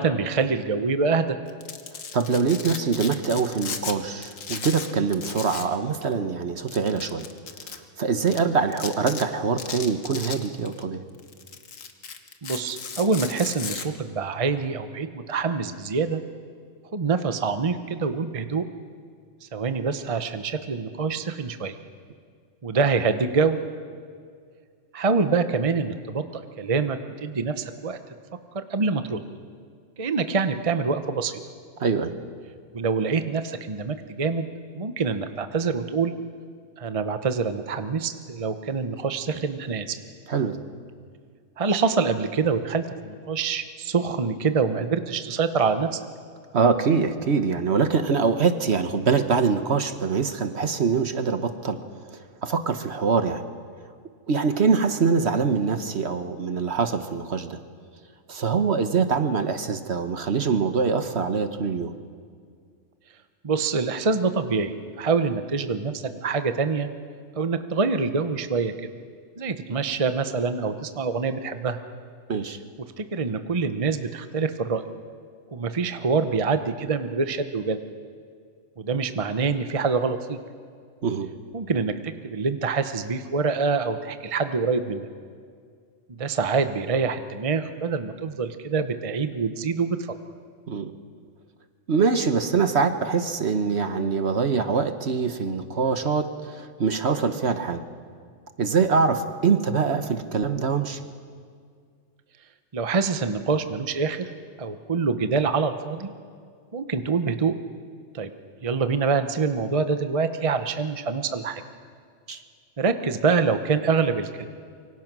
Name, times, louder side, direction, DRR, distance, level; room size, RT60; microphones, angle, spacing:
voice 1, 0.0-1.4 12.4-16.2 16.9-18.6 19.4-21.7 22.6-23.6 24.9-26.2 26.6-28.0 28.5-29.2 30.0-31.4 32.7-34.5 34.7-36.1 36.8-40.0 41.6-46.0 63.4-66.9 67.3-68.7 69.4-71.8 73.0-74.8 75.5-77.8 78.8-80.4 81.5-85.1 86.1-90.0 102.7-104.2 104.6-106.1 106.7-107.5 108.1-108.3 108.6-111.6 112.8-114.4, right 4 dB, 30° right, 9 dB, 0.9 m, -25 dB
Domestic sounds home sounds, 1.5-4.0 4.2-5.8 6.0-6.1 6.7-7.8 8.3-8.4 8.7-9.2 9.6-10.8 11.2-13.9, left 6 dB, 75° left, 1.7 m, -36 dB
voice 2, 2.1-7.3 8.0-11.0 31.8-32.1 40.3-40.6 46.5-51.8 52.1-53.4 54.3-57.6 58.3-61.9 72.3-72.6 81.0-81.3 90.7-90.9 91.9-97.8 98.6-101.0 112.3-112.4, right 5 dB, 55° right, 9 dB, 1.3 m, -24 dB
26.0 x 23.5 x 6.2 m, 2.1 s
omnidirectional pair, 1.4 m